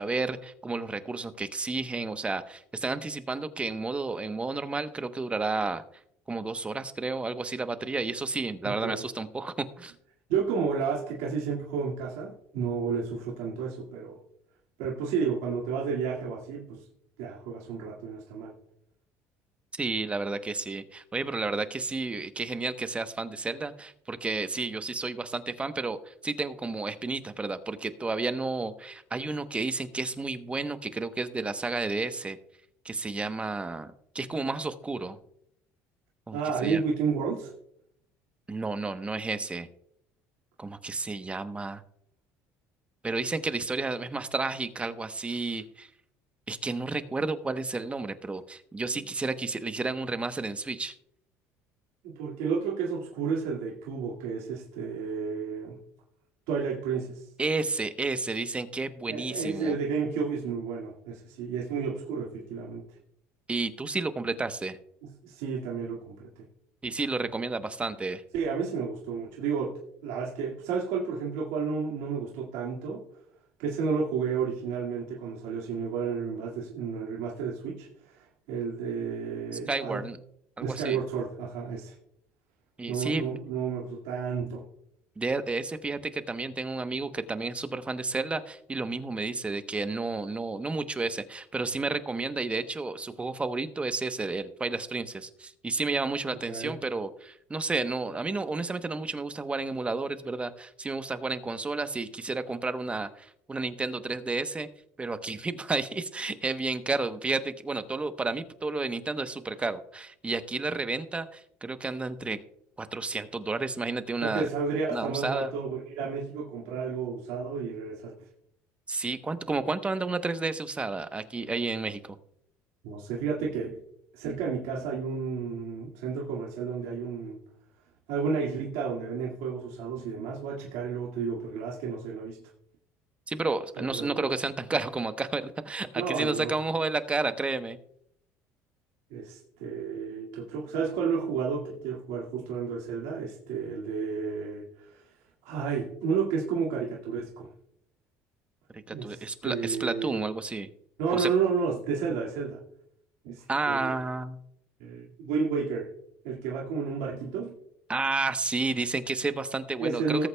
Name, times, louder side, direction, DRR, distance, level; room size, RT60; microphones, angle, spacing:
voice 1, 0.0-5.8 6.3-9.9 19.7-32.4 32.8-35.2 36.3-36.8 38.5-39.7 40.6-41.8 43.0-45.9 46.5-50.9 57.4-59.8 63.5-64.8 66.8-68.2 79.7-80.2 80.6-81.0 82.8-83.2 85.2-104.7 105.0-112.4 112.8-114.5 114.9-115.5 118.9-122.2 133.3-137.8 148.7-150.7 151.1-151.3 153.5-154.4 157.9-160.3, right 3 dB, 20° right, 10 dB, 0.9 m, -31 dB
voice 2, 8.6-9.1 10.3-14.2 14.8-16.8 17.2-18.5 36.3-37.5 48.9-49.0 52.0-55.8 56.5-57.3 59.1-62.8 65.0-66.4 68.3-73.0 73.6-80.0 80.6-81.9 82.9-84.6 96.5-96.8 114.2-118.2 122.8-123.8 124.1-127.4 128.1-132.4 133.8-134.3 135.9-136.5 139.1-145.1 145.4-147.5 148.9-150.3 151.0-152.6 153.2-153.9 154.8-155.9 156.2-157.6 159.8-160.3, right 5 dB, 85° right, -3 dB, 2.0 m, -31 dB
19.0 x 7.9 x 2.2 m, 0.73 s
supercardioid pair, 100°, 7 cm